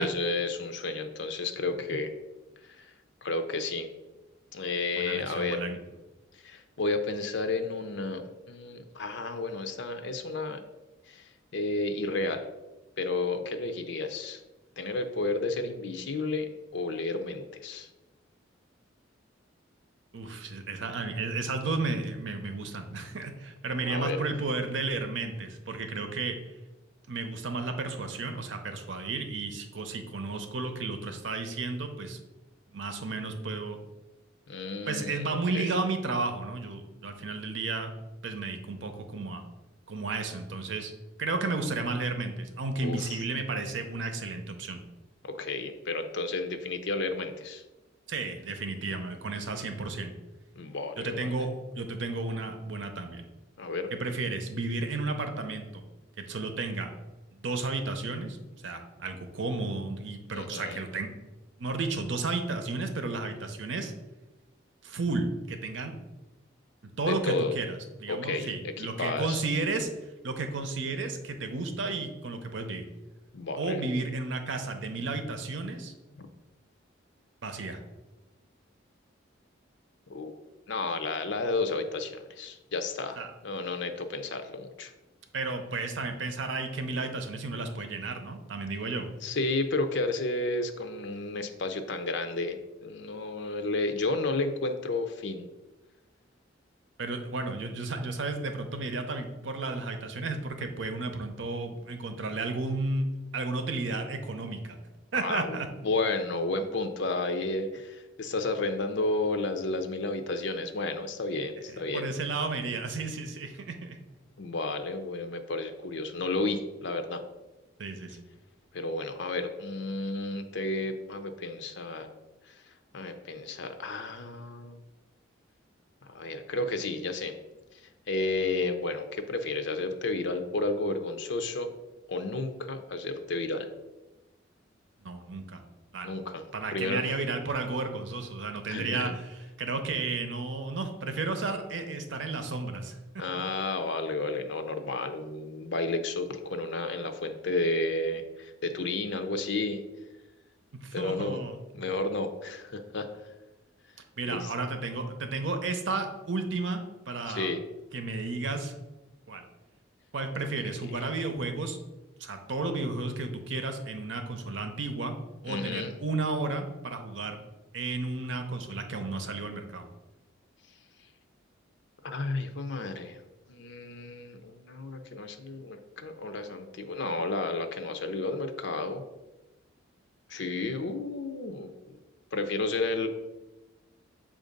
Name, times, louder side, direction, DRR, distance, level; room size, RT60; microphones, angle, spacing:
voice 1, 0.0-2.1 2.6-2.9 3.2-3.9 4.5-5.6 6.4-10.6 11.1-12.4 13.0-14.4 14.8-17.9 23.8-24.2 34.5-35.7 42.8-43.2 45.2-47.6 50.6-51.5 53.6-53.9 60.3-60.8 67.1-67.5 68.1-69.4 73.3-73.8 76.2-76.3 80.1-80.4 80.7-84.9 89.2-95.5 105.1-112.0 114.4-117.2 118.7-122.1 122.5-122.6 122.9-124.8 126.1-127.4 128.1-131.7 132.1-133.7 136.0-136.5 136.7-137.1 138.7-139.1 143.2-149.8 150.9-151.4 151.7-153.1 154.2-154.5 157.3-157.6 165.5-165.9 172.0-173.2 173.5-179.0 180.3-182.0 182.3-183.1, left 3 dB, 65° left, 8 dB, 0.5 m, -32 dB
voice 2, 5.0-5.8 20.1-26.4 27.1-32.2 32.7-33.8 34.9-37.9 38.2-39.4 39.9-40.9 41.2-44.8 48.1-50.1 51.0-53.2 54.0-55.8 56.3-56.9 57.3-58.4 58.6-61.1 61.6-63.9 64.8-66.0 67.0-69.9 70.2-72.9 73.6-75.9 77.4-77.8 83.2-83.3 85.3-89.1 97.0-104.8 105.1-105.7 111.7-114.0 117.8-118.2 135.0-135.6 135.9-136.2 136.5-143.2 150.8-151.6 154.2-157.5 157.9-158.7 159.3-159.4 160.1-161.8 162.2-165.2 165.4-167.4 167.7-169.9, right 3 dB, 70° right, 7 dB, 0.7 m, -33 dB
7.2 x 2.5 x 5.1 m, 1.1 s
head